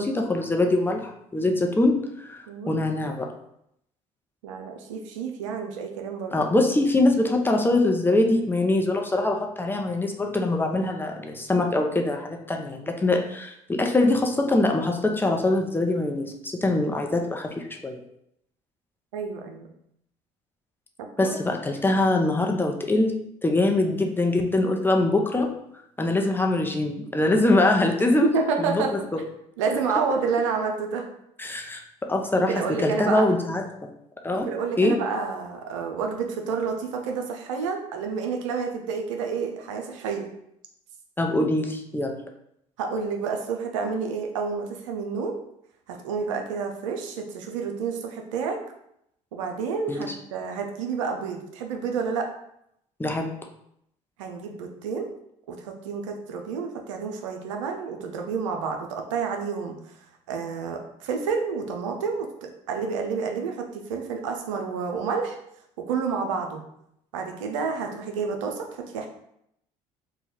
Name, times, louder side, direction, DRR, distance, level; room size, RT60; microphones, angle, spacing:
voice 1, 0.0-2.0 2.2-2.4 2.7-3.3 6.3-18.0 21.2-23.1 23.4-25.5 26.0-28.3 28.6-29.0 31.4-31.8 32.1-32.5 32.8-33.9 34.2-34.5 34.8-34.9 41.2-42.2 49.9-50.1 53.0-53.3, left 2 dB, 15° left, 2 dB, 0.6 m, -23 dB
voice 2, 2.5-2.8 4.4-6.4 19.1-19.7 21.2-21.4 28.2-29.1 29.6-31.1 32.5-33.3 34.3-40.3 42.8-45.4 45.9-48.6 49.3-52.3 54.2-55.1 55.5-60.0 60.3-65.4 65.8-66.6 67.1-69.1, right 5 dB, 90° right, 3 dB, 0.5 m, -29 dB
3.0 x 2.3 x 4.2 m, 0.76 s
hypercardioid pair, 65°, 16 cm